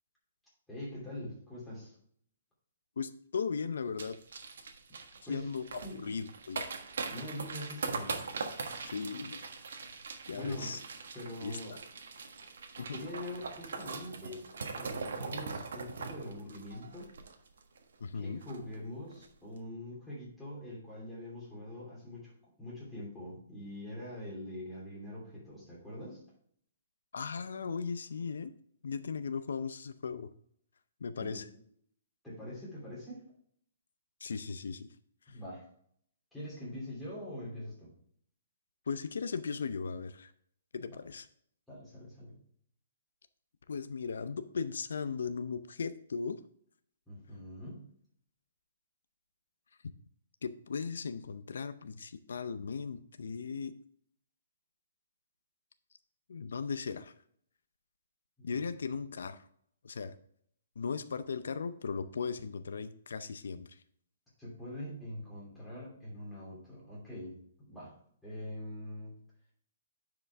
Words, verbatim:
Hey, ¿qué tal? ¿Cómo estás? Pues todo bien, la verdad. Sí, Pues ando aburrido, güey. no me digas eso. Sí, ya Bueno, ves. pero Ahí está. el día de hoy justamente trataremos un poco del aburrimiento que Ujú. juguemos un jueguito el cual ya habíamos jugado hace mucho, mucho tiempo y era el de adivinar objetos, ¿te acuerdas? Ah, oye, sí, ¿eh? Ya tiene que no jugamos ese juego. Me parece. ¿Te, te parece? ¿Te parece? Sí, sí, sí, sí. Va. ¿Quieres que empiece yo o empiezas tú? Pues si quieres empiezo yo, a ver. ¿Qué te Va. parece? Sale, sale, sale. Pues mira, ando pensando en un objeto Ujú. que puedes encontrar principalmente. ¿Dónde será? Yo diría que en un carro. O sea, no es parte del carro, pero lo puedes encontrar ahí casi siempre. Se puede encontrar en un auto. Ok, va. Em,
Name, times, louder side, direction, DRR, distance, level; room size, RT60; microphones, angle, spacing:
voice 1, 0.7-1.9 5.2-5.5 5.8-6.0 7.1-8.2 10.3-10.8 11.1-11.7 12.9-14.5 14.8-17.1 18.1-22.3 22.6-26.2 31.2-31.5 32.2-33.2 35.3-35.6 36.3-37.9 41.7-42.4 47.1-47.9 58.4-58.7 64.4-67.4 67.7-67.9 68.2-69.1, left 1 dB, ahead, -8 dB, 2.8 m, -43 dB
voice 2, 3.0-4.2 5.3-5.6 6.0-6.6 8.8-9.4 10.3-10.8 11.4-11.8 12.8-13.0 18.0-18.4 27.1-28.5 28.8-30.3 31.0-31.5 34.2-34.9 35.3-35.4 38.9-40.3 40.7-41.3 43.7-46.4 50.4-53.7 56.3-57.1 58.4-59.5 59.8-60.1 60.8-63.8, left 5 dB, 80° left, 12 dB, 0.5 m, -37 dB
sound 1, 4.0-17.8 18.1-18.2 18.4-18.7 19.1-19.3, right 4 dB, 70° right, 1.4 m, -41 dB
9.8 x 5.0 x 3.4 m, 0.64 s
hypercardioid pair, 170°, 0 cm